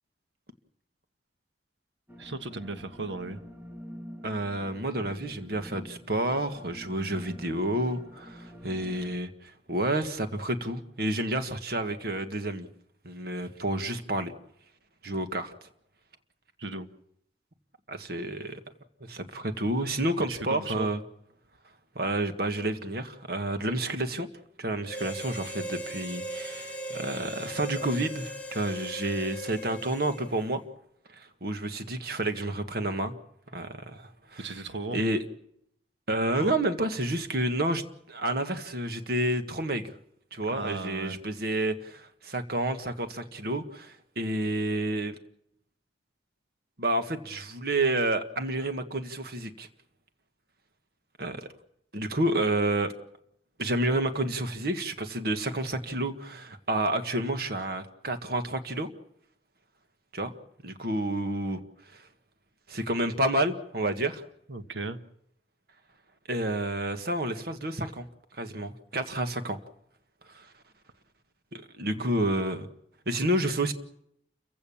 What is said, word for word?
Sinon, toi, t'aimes bien faire quoi dans la vie? Euh, moi, dans la vie, j'aime bien faire du sport, jouer aux jeux vidéo, et ouais, c'est à peu près tout. Et j'aime bien sortir avec euh, des amis, mais pour juste parler, jouer aux cartes. C'est tout. Ah, c'est c'est à peu près tout. Sinon, Et comme tu fais quoi comme sport, sport? euh, voilà, je- bah, j'allais venir. Euh, de la musculation. Tu vois, la musculation, j'en fais depuis euh, fin du Covid. Tu vois, j'ai, ça a été un tournant un peu pour moi, où je me suis dit qu'il fallait que je me reprenne en main. Euh, Ou t'étais trop gros? et Euh, non, même pas, c'est juste que non, je- à l'inverse, j'étais trop maigre, tu vois, Ah, j'ai, je ouais. pesais cinquante, cinquante-cinq kilos, et bah en fait, je voulais euh, améliorer ma condition physique. Euh, du coup, euh, j'ai amélioré ma condition physique, je suis passé de cinquante-cinq kilos à actuellement, je suis à quatre-vingt-trois kilos, tu vois, du coup, c'est quand même pas mal, on va dire, Ok. et euh, ça en l'espace de cinq ans, quasiment, quatre à cinq ans. Du coup, euh... et sinon, je fais aussi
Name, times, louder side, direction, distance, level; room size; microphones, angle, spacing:
sound 1, 2.1-9.2, equal, 10° right, 1.9 m, -46 dB
voice 1, 2.2-3.4 16.6-16.9 20.3-20.9 34.4-35.0 36.4-36.6 40.5-41.2 64.5-65.0 71.9-72.1, right 3 dB, 85° right, 1.5 m, -36 dB
voice 2, 4.2-12.7 13.0-14.3 15.0-15.5 17.9-18.6 19.1-21.0 21.9-24.3 24.6-30.6 31.2-33.1 33.5-34.6 34.9-35.2 36.1-37.8 38.1-39.9 40.3-45.2 46.8-49.7 51.2-51.5 51.9-52.9 53.6-58.9 60.1-60.3 60.6-61.6 61.9-62.0 62.7-64.2 66.3-68.1 68.4-69.6 70.3-70.5 71.5-72.7 73.0-73.7, right 1 dB, 55° right, 1.7 m, -30 dB
Harmonica, 24.9-30.5, equal, 10° left, 3.2 m, -38 dB
28.5 x 16.0 x 7.2 m
head